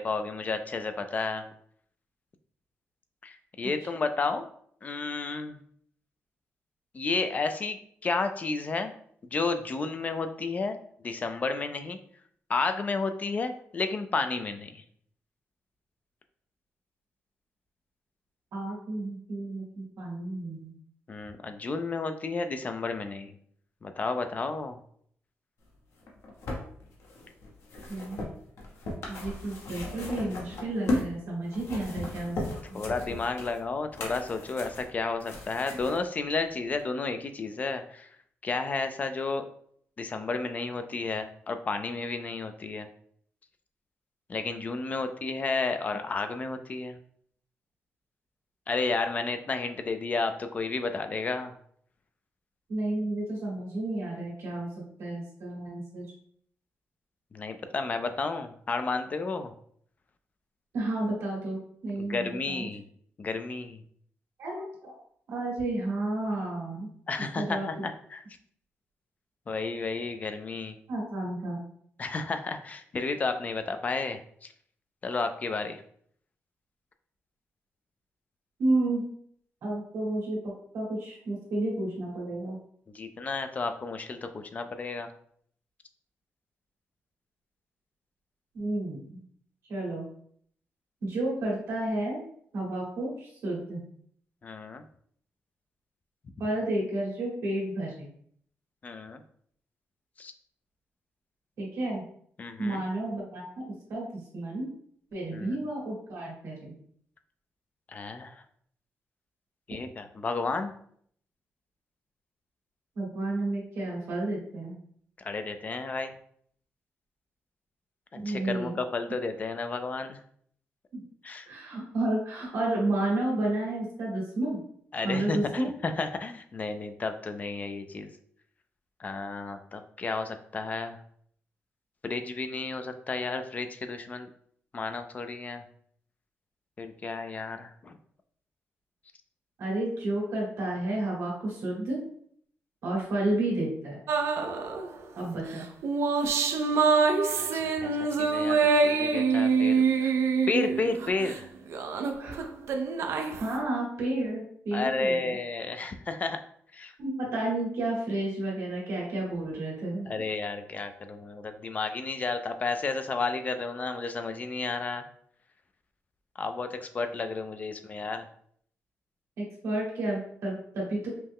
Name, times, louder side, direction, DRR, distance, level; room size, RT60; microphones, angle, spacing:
voice 1, 0.0-1.5 3.2-4.5 4.8-5.6 6.9-8.9 9.3-10.8 11.0-12.0 12.5-14.8 21.1-23.3 23.8-24.8 32.7-38.1 38.4-39.5 40.0-42.9 44.3-47.0 48.7-51.5 57.3-59.5 62.0-62.8 63.2-63.8 67.1-68.2 69.5-70.7 72.0-74.5 75.0-75.8 82.9-85.1 94.4-94.8 98.8-99.2 100.2-100.3 102.4-102.8 105.3-105.6 107.9-108.4 109.7-110.7 115.2-116.1 118.1-120.2 121.2-121.5 124.9-128.1 129.0-131.0 132.0-134.3 134.7-135.6 136.8-138.0 147.4-150.2 150.5-151.5 154.7-156.4 156.7-156.9 160.1-165.0 166.4-168.3, left 3 dB, 35° left, 8 dB, 0.4 m, -32 dB
voice 2, 18.5-20.7 27.9-28.2 29.1-32.4 32.7-32.8 52.7-54.7 55.0-56.0 60.7-62.7 64.4-65.0 65.3-66.9 67.3-67.8 70.9-71.6 78.6-79.0 79.6-82.6 88.5-89.2 89.7-90.1 91.0-92.2 92.5-93.8 96.4-98.1 101.6-102.0 102.6-103.4 103.9-104.7 105.1-106.8 112.9-114.7 118.1-118.8 121.5-124.6 125.0-125.7 139.6-142.0 142.8-144.0 145.1-145.7 152.2-152.5 153.4-155.4 157.0-160.1 169.4-171.1, right 2 dB, 90° right, -4 dB, 1.8 m, -31 dB
sound 1, 26.0-31.1 31.5-36.0 36.8-36.9, left 2 dB, 70° left, 1.0 m, -36 dB
sound 2, 144.1-144.9 145.6-151.4 151.7-153.6, right 4 dB, 70° right, 0.4 m, -25 dB
5.4 x 2.1 x 3.5 m, 0.63 s
cardioid pair, 130°, 5 cm